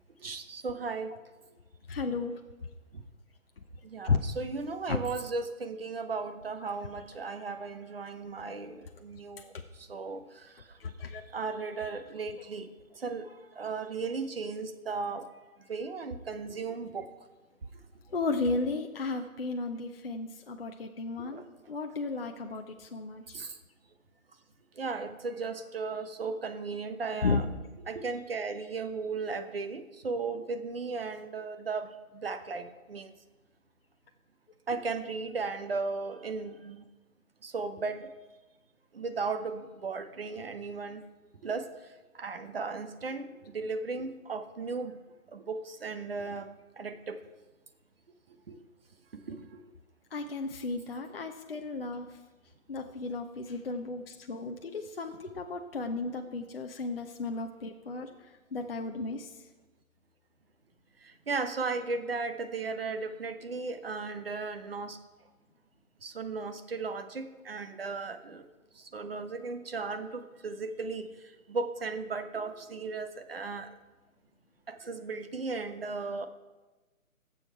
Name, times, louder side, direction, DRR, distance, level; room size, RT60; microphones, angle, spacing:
voice 1, 0.2-1.1 3.9-9.5 9.9-10.2 11.3-12.7 13.0-13.3 13.6-15.2 15.7-17.1 21.3-21.4 23.3-23.5 24.8-27.4 27.9-33.1 34.7-36.8 37.4-38.1 38.9-41.0 41.4-41.7 42.2-44.9 45.3-46.5 46.8-47.2 48.5-48.6 49.3-49.5 61.3-65.0 66.0-68.5 68.9-71.1 71.5-73.7 74.7-76.3, right 4 dB, 45° right, 9 dB, 0.8 m, -36 dB
voice 2, 1.9-2.4 4.0-4.2 4.9-5.0 9.4-9.5 10.8-11.2 18.1-23.4 27.2-27.4 50.1-52.1 52.7-58.1 58.5-59.3, left 3 dB, 45° left, 5 dB, 0.6 m, -34 dB
14.5 x 7.1 x 4.6 m, 1.2 s
figure-of-eight pair, 160°, 42 cm